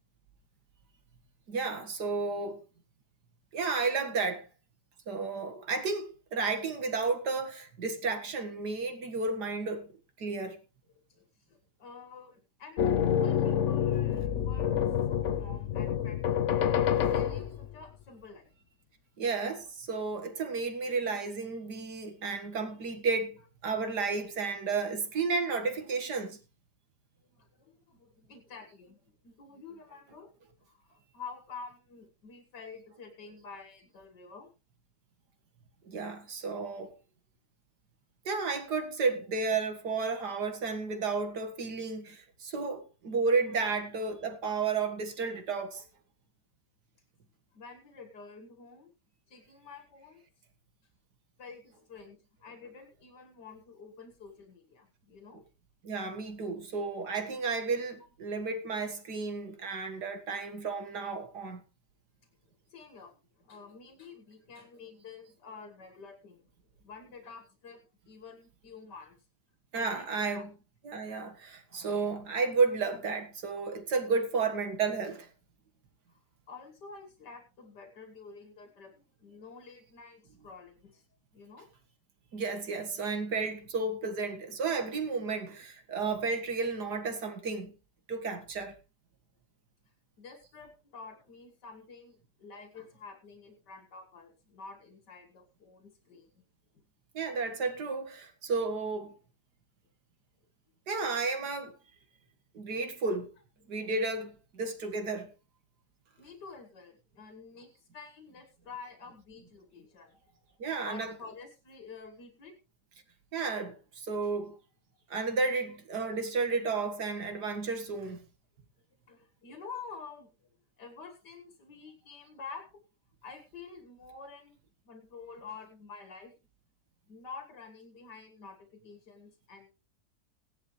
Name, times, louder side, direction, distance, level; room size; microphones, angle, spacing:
voice 1, 1.5-2.6 3.5-4.5 5.1-10.6 19.2-26.4 35.9-36.9 38.3-45.8 55.8-61.6 69.7-70.5 70.8-75.3 82.3-87.7 88.1-88.8 97.1-99.1 100.9-101.7 102.5-103.3 103.7-105.3 110.6-111.1 113.3-114.6 115.1-118.2, right 4 dB, 75° right, 2.3 m, -32 dB
voice 2, 11.1-14.8 15.1-16.4 17.1-18.5 27.2-30.4 30.7-34.5 43.5-43.7 47.5-48.9 49.3-50.2 51.4-55.4 62.7-66.4 66.8-69.1 69.7-70.5 76.1-76.2 76.5-81.1 81.3-81.7 90.2-96.4 106.2-110.2 110.8-112.6 119.1-120.5 120.8-122.8 123.2-124.6 124.9-126.3 127.1-129.7, left 5 dB, 90° left, 2.4 m, -49 dB
hinge slow motion, 12.8-17.8, left 9 dB, 55° left, 1.1 m, -28 dB
17.5 x 10.5 x 3.2 m
omnidirectional pair, 1.8 m